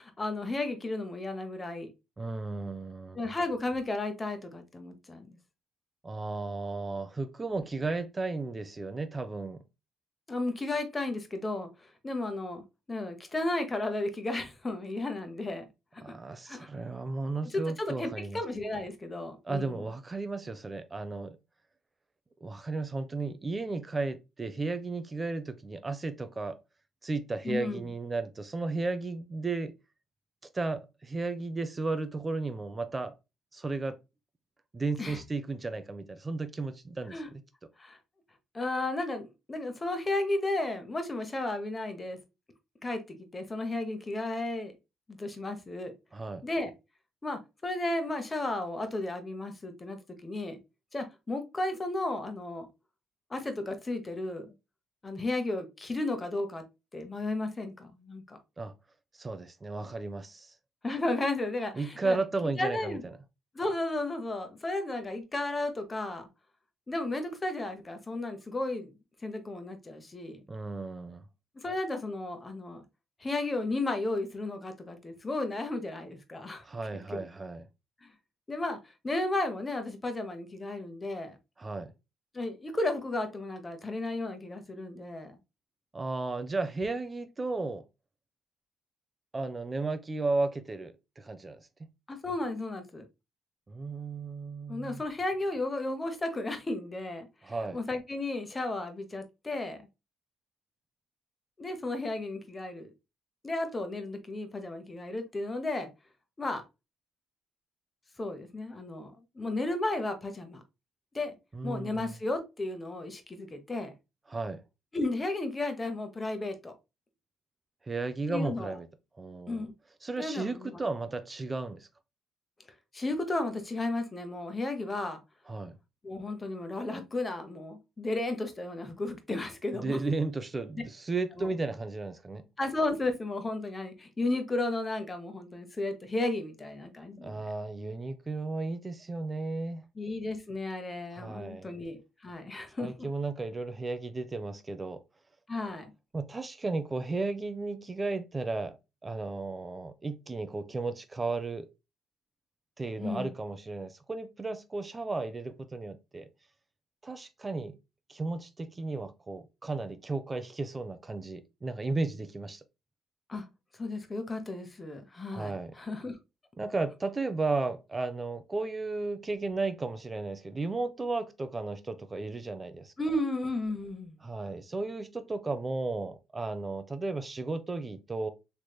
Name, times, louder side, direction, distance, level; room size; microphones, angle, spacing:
voice 1, 0.0-1.9 3.1-5.3 10.3-11.7 12.0-12.6 12.9-15.7 16.5-16.6 18.0-19.8 27.4-27.9 35.0-35.2 37.1-37.3 37.8-38.0 38.5-42.2 42.8-44.7 45.1-45.9 46.4-46.7 47.2-50.6 50.9-52.7 53.3-54.5 55.0-56.6 56.9-58.4 60.8-62.2 62.4-63.0 63.5-66.3 66.9-68.9 69.2-70.4 71.5-72.8 73.2-76.6 77.1-77.2 78.0-78.1 78.5-78.8 79.0-81.3 82.3-85.3 92.1-93.1 94.7-99.8 101.6-102.9 103.4-105.9 106.4-106.6 108.2-110.6 111.1-111.3 111.6-113.9 114.9-116.7 118.3-118.7 119.5-119.7 120.2-120.8 122.9-125.2 126.0-130.0 131.4-131.5 132.6-137.4 140.0-143.1 145.5-145.9 153.0-153.3 163.3-163.4 163.8-166.2 173.0-174.2, left 2 dB, 25° left, 0.8 m, -34 dB
voice 2, 2.2-3.3 6.0-9.6 16.0-18.4 19.4-21.4 22.4-26.6 27.0-29.7 30.5-33.1 33.5-34.0 34.7-37.4 46.1-46.4 58.6-58.7 59.1-60.5 61.8-63.0 70.5-71.2 76.6-77.7 81.6-81.9 85.9-87.8 89.3-91.9 93.7-95.0 97.4-97.8 111.5-112.1 114.3-114.6 117.9-118.9 119.2-119.6 120.0-121.9 125.5-125.7 129.7-132.4 137.2-139.8 141.1-141.7 142.8-145.0 146.1-148.8 149.0-151.7 152.8-156.3 157.0-157.8 158.1-162.6 165.3-165.7 166.6-172.9 174.2-178.3, right 3 dB, 25° right, 0.5 m, -34 dB
3.3 x 3.1 x 2.2 m
cardioid pair, 90°, 0 cm